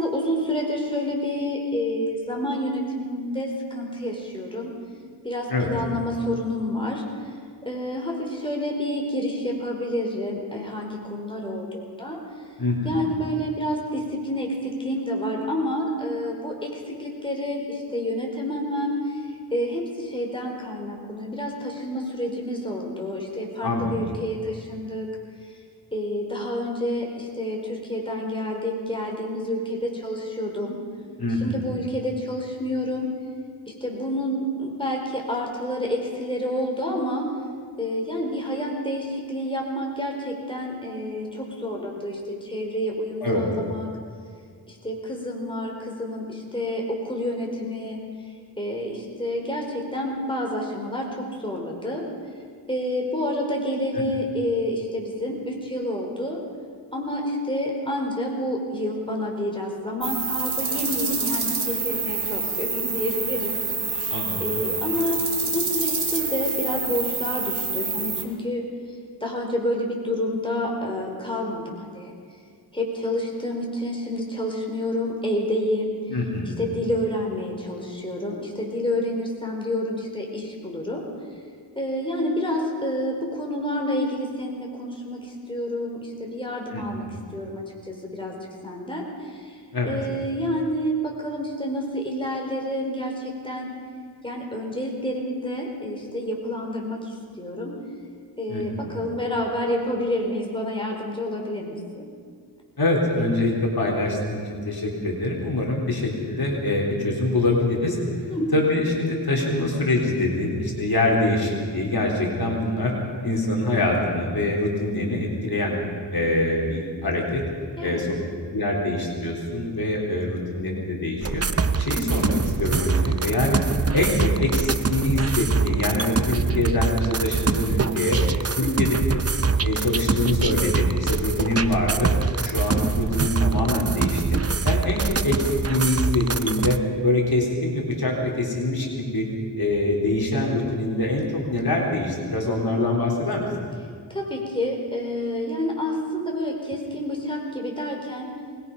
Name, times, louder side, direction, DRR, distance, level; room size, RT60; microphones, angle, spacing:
voice 1, 0.0-4.7 5.2-7.3 7.6-12.2 12.8-25.1 25.9-30.8 31.4-33.1 33.8-37.3 37.8-43.9 44.7-48.0 48.6-52.0 52.7-56.4 56.9-63.5 64.0-65.2 65.4-68.6 69.2-72.1 72.7-75.9 76.6-81.0 81.7-87.1 87.3-88.4 88.6-89.6 89.9-93.7 94.2-97.8 98.4-102.1 108.3-108.7 117.8-118.1 128.6-129.0 144.1-148.3, left 1 dB, 10° left, -1 dB, 4.6 m, -29 dB
voice 2, 12.6-13.0 23.6-23.9 31.2-31.6 43.2-43.4 64.1-64.4 76.1-76.6 86.7-87.2 89.7-89.9 98.5-99.0 102.8-108.0 108.5-112.9 113.2-115.8 116.1-117.4 117.8-118.1 118.5-121.4 121.8-123.6 123.9-128.2 128.5-128.9 129.6-132.1 132.4-134.4 134.6-139.3 139.6-143.5, left 2 dB, 55° left, -2 dB, 4.0 m, -24 dB
sound 1, 60.0-68.2, right 4 dB, 60° right, 2.8 m, -27 dB
sound 2, 121.2-136.8, right 4 dB, 35° right, 0.7 m, -24 dB
24.5 x 20.5 x 5.7 m, 2.1 s
wide cardioid pair, 75°, 45 cm